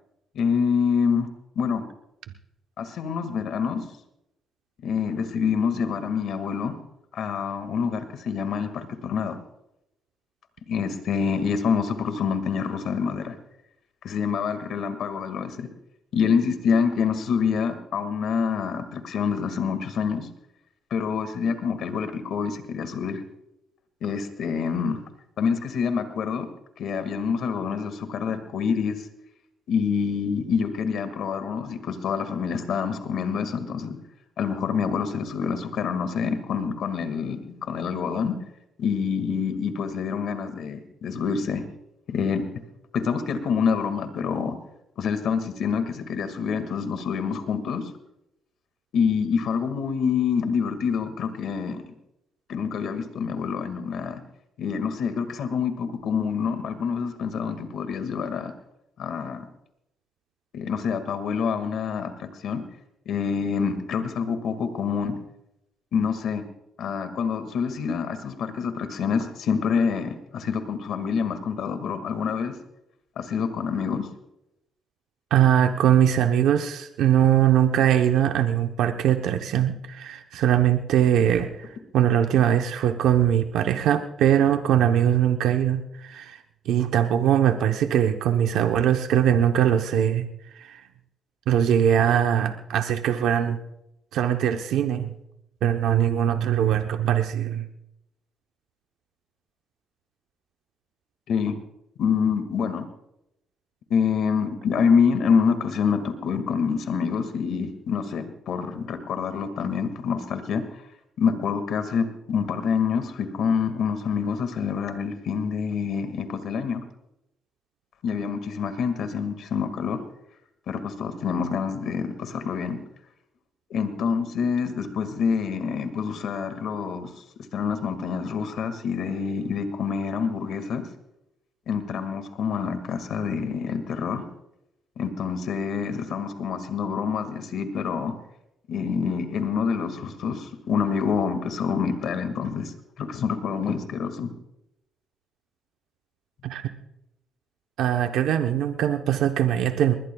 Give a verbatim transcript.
Em, bueno, hace unos veranos eh, decidimos llevar a mi abuelo a un lugar que se llama el Parque Tornado. Este, y es famoso por su montaña rusa de madera, que se llamaba el Relámpago del Oeste. Y él insistía en que no se subía a una atracción desde hace muchos años, pero ese día como que algo le picó y se quería subir. Este, También es que ese día me acuerdo que había unos algodones de azúcar de arcoíris y, y yo quería probar unos y pues toda la familia estábamos comiendo eso, entonces a lo mejor mi abuelo se le subió el azúcar o no sé, con, con el, con el algodón y, y, pues le dieron ganas de, de subirse. Eh, pensamos que era como una broma, pero pues él estaba insistiendo en que se quería subir, entonces nos subimos juntos y, y fue algo muy divertido, creo que, que nunca había visto a mi abuelo en una, eh, no sé, creo que es algo muy poco común, ¿no? ¿Alguna vez has pensado en que podrías llevar a, a eh, no sé, a tu abuelo a una atracción? Eh, creo que es algo poco común, no sé, ah, cuando sueles ir a, a estos parques de atracciones, ¿siempre has ido con tu familia, me has contado, pero alguna vez has ido con amigos? Ah, con mis amigos no, nunca he ido a ningún parque de atracción. Solamente, bueno, la última vez fue con mi pareja, pero con amigos nunca he ido. Y tampoco me parece que con mis abuelos, creo que nunca los he, los llegué a hacer que fueran solamente al cine, pero no a ningún otro lugar que parecido. Sí, mm, bueno, eh, a mí en una ocasión me tocó ir con mis amigos y no sé, por recordarlo también, por nostalgia, me acuerdo que hace un par de años fui con unos amigos a celebrar el fin de, eh, pues, del año y había muchísima gente, hacía muchísimo calor, pero pues todos teníamos ganas de, de pasarlo bien. Entonces, después de pues, usar los, estar en las montañas rusas y de, y de comer hamburguesas, entramos como a la casa del terror. Entonces, estábamos como haciendo bromas y así, pero eh, en uno de los sustos, un amigo empezó a vomitar, entonces creo que es un recuerdo muy asqueroso. Ah, creo que a mí nunca me ha pasado que me haya ten-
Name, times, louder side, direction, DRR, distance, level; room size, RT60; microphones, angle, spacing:
voice 1, 0.3-1.3 1.6-1.8 2.8-3.8 4.8-6.7 7.1-9.4 10.7-13.4 14.0-15.7 16.1-20.3 20.9-23.2 24.0-25.0 25.4-26.5 26.8-29.1 29.7-34.0 34.4-38.3 38.8-41.6 42.1-42.4 42.9-44.6 45.0-47.8 48.9-51.8 52.5-54.2 54.6-58.5 59.0-59.5 60.5-62.6 63.1-65.2 65.9-66.4 66.8-72.6 73.2-74.1 101.3-101.6 102.0-102.9 103.9-110.6 111.2-116.8 118.0-120.0 120.7-122.8 123.7-127.1 127.5-130.8 131.7-134.2 135.0-138.1 138.7-144.3, left 6 dB, 70° left, 8 dB, 1.9 m, -26 dB
voice 2, 75.3-81.7 81.9-86.4 86.7-90.3 90.5-90.8 91.5-93.6 94.1-95.1 95.6-97.7 146.4-146.6 147.8-149.9, right 10 dB, 85° right, 6 dB, 0.8 m, -21 dB
20.5 x 20.5 x 2.3 m, 0.85 s
cardioid pair, 90°, 0 cm